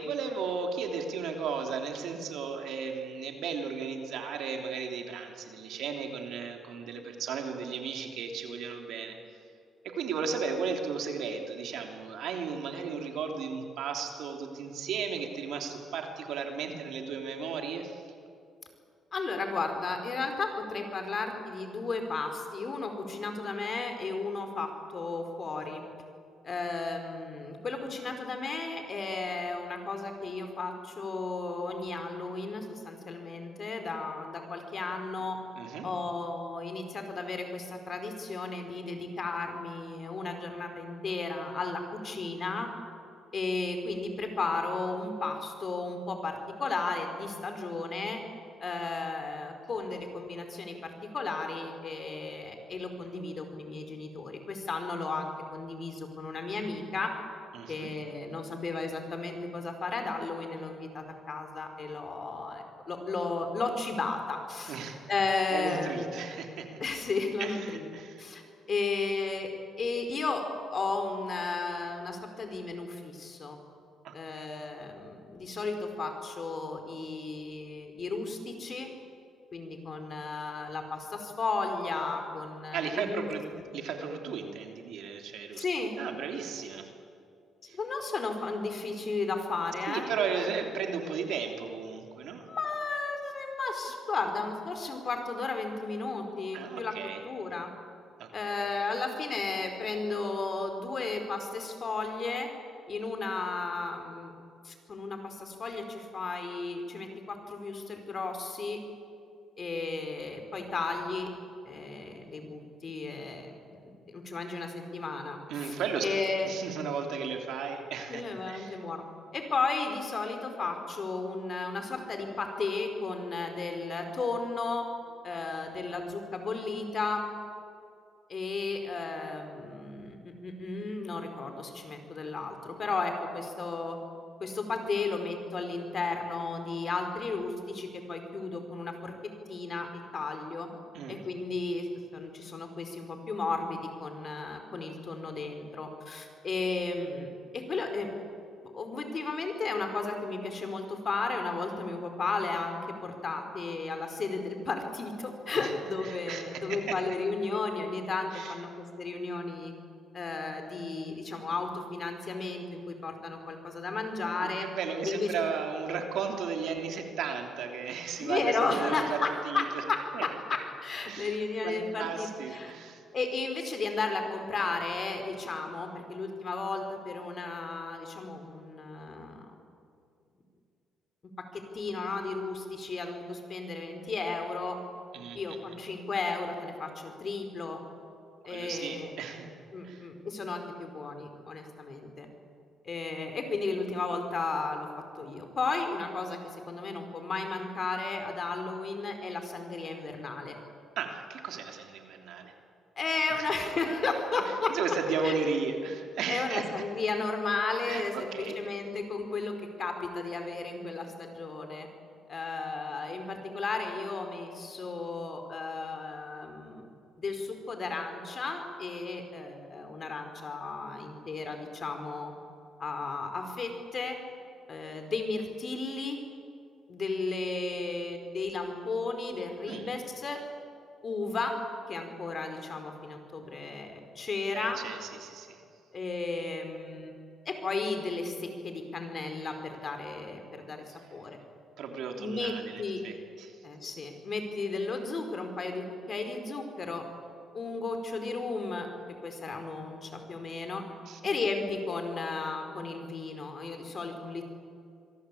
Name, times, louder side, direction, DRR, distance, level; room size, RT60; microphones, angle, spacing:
voice 1, 0.0-9.2 9.8-18.0 35.6-35.9 57.5-57.9 64.7-65.0 65.5-66.8 67.4-68.2 74.0-74.1 82.7-83.4 83.7-85.6 86.0-86.9 87.7-87.8 89.9-92.5 96.5-97.2 98.2-98.6 115.5-116.0 116.4-118.8 140.9-141.2 155.6-155.7 156.0-156.9 158.3-158.5 164.4-169.8 170.1-170.2 171.1-171.4 171.6-173.0 185.1-185.4 188.4-189.5 189.8-190.0 201.0-202.5 203.4-203.5 204.7-206.7 207.9-208.6 229.7-229.9 234.5-235.6 241.8-243.6 251.0-251.2, right 6 dB, 80° right, 3 dB, 3.3 m, -35 dB
voice 2, 19.1-25.8 26.4-35.4 35.8-42.7 43.3-48.2 48.6-57.1 57.7-64.8 65.1-66.2 66.8-67.8 68.2-68.4 68.7-69.5 69.8-70.4 70.7-73.6 74.1-78.9 79.5-83.6 85.6-86.0 87.7-90.5 92.5-96.9 97.2-97.7 98.3-102.5 102.9-104.3 104.6-108.8 109.6-111.3 111.6-113.8 114.1-116.5 118.1-119.0 119.3-124.9 125.2-127.2 128.3-134.0 134.4-140.7 141.1-148.1 148.7-158.7 159.0-159.7 160.1-164.7 165.0-165.5 168.2-172.7 173.1-179.4 181.5-184.8 185.3-187.8 188.4-189.1 189.7-192.3 192.8-194.9 195.2-200.6 203.0-204.7 205.2-205.3 206.3-209.5 209.8-211.9 212.3-216.9 217.2-222.3 222.8-224.2 224.7-226.2 226.9-230.4 231.0-231.5 231.9-234.8 235.9-237.1 237.4-240.8 241.1-241.4 242.2-243.0 243.6-247.0 247.5-248.9 249.2-250.8 251.2-254.4, left 3 dB, 45° left, 5 dB, 4.9 m, -34 dB
26.5 x 22.5 x 8.6 m, 2.4 s
cardioid pair, 90°, 0 cm